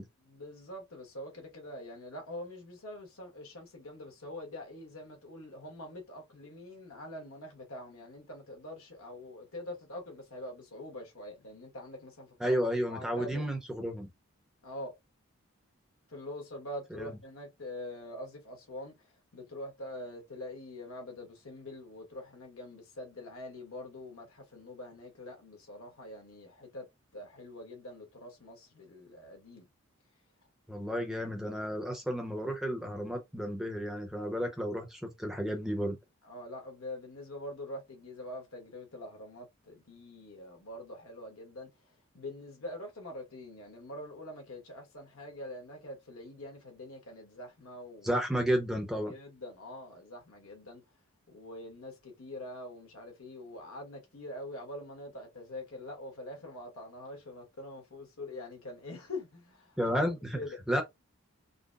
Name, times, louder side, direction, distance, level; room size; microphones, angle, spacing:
voice 1, 0.3-12.6 12.9-13.4 14.6-15.0 16.1-19.1 19.3-26.9 27.1-29.7 36.2-41.7 42.1-48.2 49.1-50.8 51.3-60.6, left 1 dB, 75° left, 1.3 m, -44 dB
voice 2, 12.4-14.1 17.0-17.1 30.7-36.0 48.0-49.1 59.8-60.4 60.7-60.8, equal, ahead, 0.7 m, -32 dB
3.9 x 2.0 x 2.4 m
head